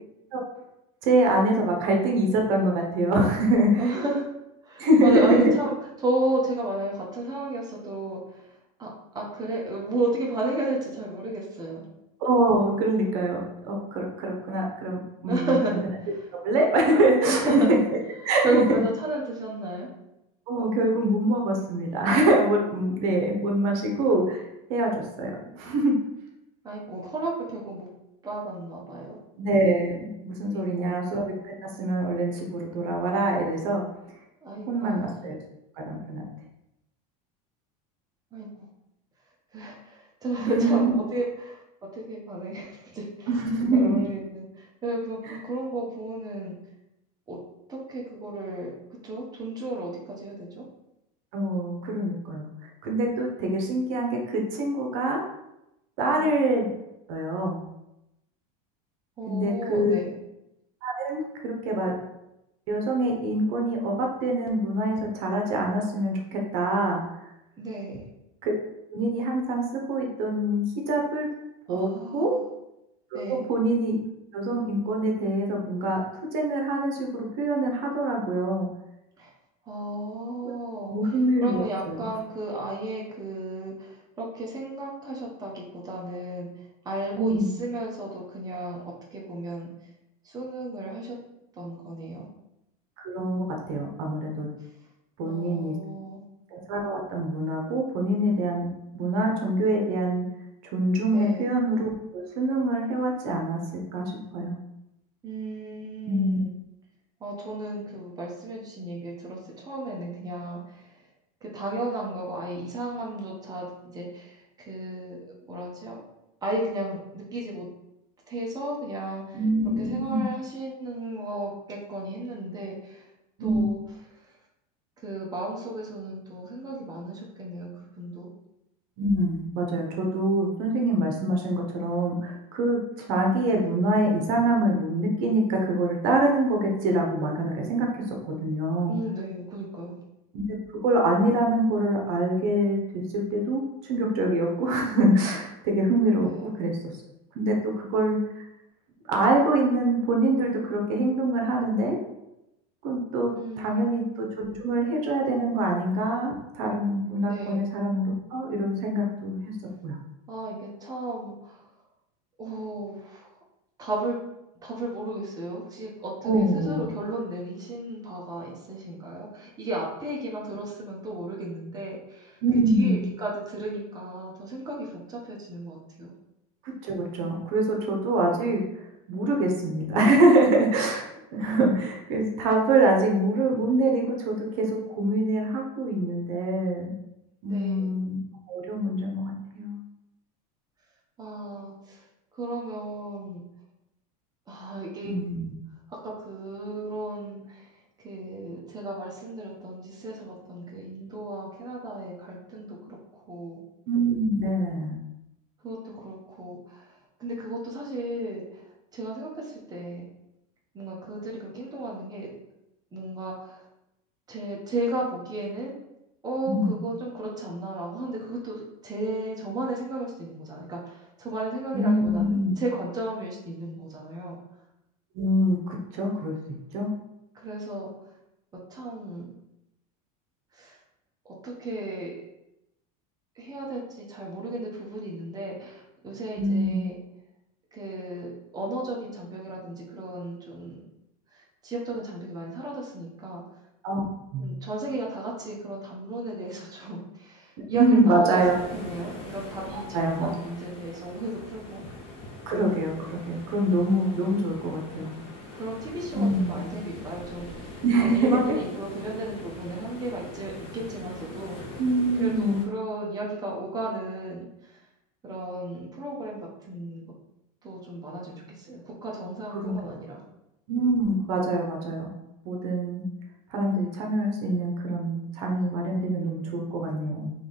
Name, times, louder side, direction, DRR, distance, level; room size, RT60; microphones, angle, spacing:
voice 1, 1.0-3.8 4.8-5.5 12.2-15.5 16.4-17.8 18.2-18.5 20.5-24.4 24.7-25.9 29.4-31.3 31.6-33.8 34.7-35.3 35.8-36.3 40.4-40.9 43.3-44.0 51.3-52.5 52.8-55.2 56.0-56.7 57.1-57.6 59.3-59.9 60.8-61.9 62.7-67.0 68.4-68.6 68.9-71.3 71.7-72.4 73.3-74.0 74.3-76.0 76.3-78.7 80.9-82.0 87.1-87.5 93.0-94.5 95.2-95.7 96.5-98.7 98.9-100.2 100.7-103.6 103.9-104.0 104.3-104.5 106.1-106.4 119.3-120.2 123.4-123.6 129.0-132.8 133.1-138.0 138.4-138.9 140.3-140.4 140.8-142.8 143.1-143.6 143.9-146.8 147.3-148.5 149.1-152.0 152.8-159.5 159.8-160.0 166.2-166.9 172.4-173.0 176.8-178.6 179.1-186.9 187.4-188.2 188.5-189.8 195.0-195.5 203.9-205.0 216.5-216.8 221.7-222.5 225.1-226.4 226.7-226.9 236.4-236.8 243.8-244.0 244.3-244.5 247.7-248.6 249.7-250.3 252.5-255.2 256.1-256.6 257.8-258.4 261.8-262.6 269.5-269.9 270.7-272.1 272.4-273.1 273.5-277.3, right 1 dB, 65° right, 1 dB, 1.0 m, -25 dB
voice 2, 3.8-4.3 4.6-8.9 9.1-11.9 15.3-16.3 17.3-17.7 18.4-19.9 26.6-27.9 28.2-29.2 30.5-31.0 34.4-35.2 38.3-38.7 39.5-43.4 43.7-46.6 47.3-47.4 47.7-50.6 56.1-56.3 59.2-60.2 67.6-68.0 71.7-72.4 73.1-73.5 79.2-79.3 79.7-89.7 90.2-91.2 91.5-92.3 94.6-94.7 95.2-96.2 101.1-101.5 105.2-106.5 107.2-111.1 111.4-116.0 116.4-117.7 118.3-119.4 119.8-123.1 123.4-123.8 124.1-124.4 125.0-128.3 138.9-140.0 146.2-146.5 153.3-153.9 157.2-157.7 160.3-161.7 162.4-163.3 163.8-164.2 164.6-172.4 172.7-176.1 187.4-187.9 191.2-192.0 192.3-193.4 194.5-195.1 195.9-197.7 198.0-203.6 205.6-208.6 208.9-210.1 210.7-212.3 212.9-213.6 214.3-215.7 216.2-224.4 227.3-227.9 228.5-229.3 230.5-230.8 231.4-232.1 233.3-237.0 237.7-238.3 238.5-240.8 241.3-243.4 244.4-248.4 248.7-251.8 255.5-264.8 265.2-267.0 267.6-270.2, right 2 dB, 20° right, -2 dB, 1.0 m, -33 dB
sound 1, 248.4-262.7, left 2 dB, 30° left, 1.2 m, -42 dB
3.6 x 3.0 x 4.0 m, 0.88 s
supercardioid pair, 130°, 20 cm